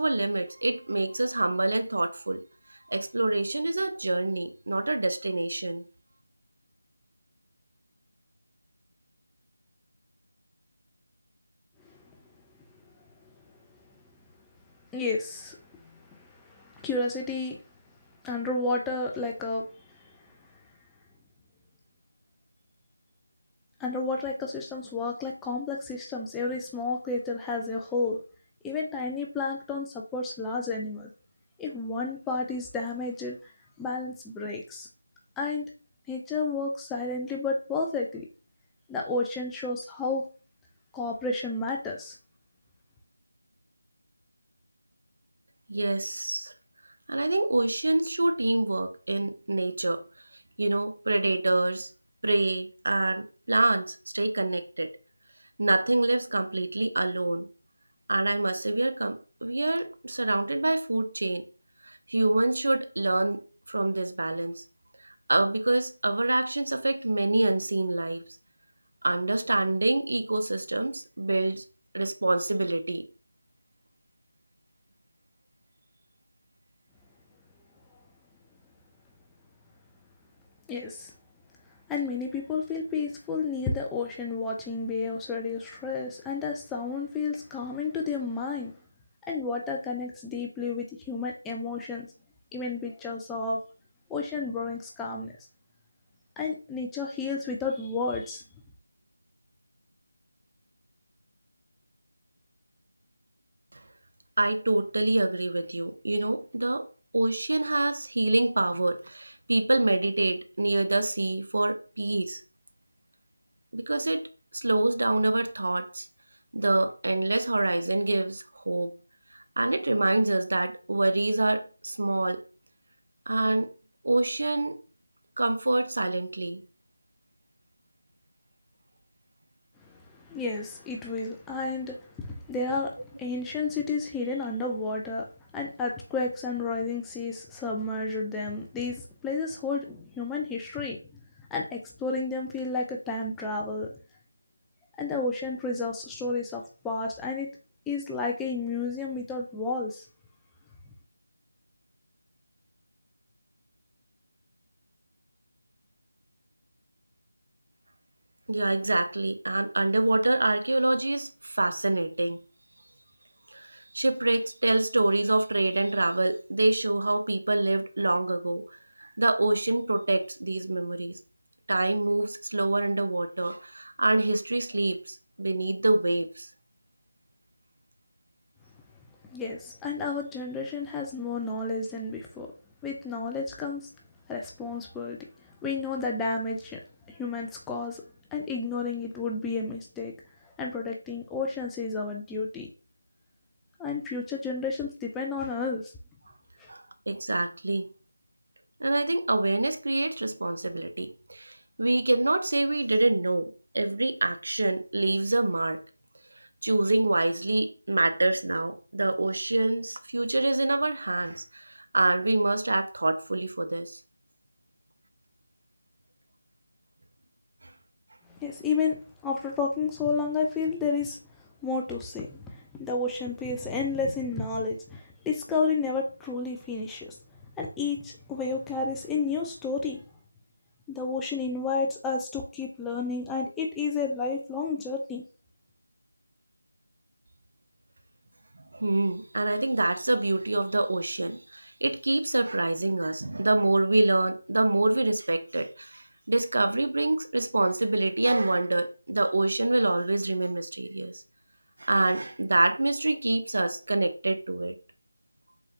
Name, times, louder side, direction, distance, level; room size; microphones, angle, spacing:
voice 1, 0.0-2.4 2.9-5.8 45.7-46.5 47.1-50.0 50.6-51.9 52.2-54.9 55.6-57.5 58.1-61.4 62.1-63.4 63.7-64.6 65.3-68.2 69.0-71.6 71.9-73.0 104.4-106.9 107.1-112.4 113.7-114.2 114.5-116.0 116.5-118.9 119.6-122.4 123.3-123.7 124.0-124.8 125.4-126.6 158.5-162.4 163.5-163.7 163.9-168.6 169.0-171.2 171.7-176.5 196.7-197.9 198.8-201.5 201.8-205.8 206.6-211.6 211.9-214.0 238.7-251.2 251.8-254.7, right 2 dB, 50° right, 0.5 m, -26 dB
voice 2, 14.9-15.6 16.4-17.6 18.2-19.7 23.8-28.2 28.6-31.1 31.6-33.4 33.8-34.9 35.4-35.7 36.1-38.3 38.9-40.2 40.9-42.1 80.7-81.1 81.9-88.7 89.3-92.1 92.5-93.6 94.1-95.3 96.4-98.4 130.2-135.2 135.5-141.0 141.5-143.9 145.0-147.5 147.9-150.1 179.3-182.5 182.8-183.9 184.3-185.2 185.6-186.8 187.1-188.0 188.3-190.1 190.6-192.7 193.8-195.9 196.6-196.7 218.3-219.0 219.2-221.2 221.6-227.2 227.6-230.0 230.9-235.2, left 4 dB, 5° left, 0.3 m, -31 dB
3.9 x 3.0 x 2.8 m
figure-of-eight pair, 160°, 0 cm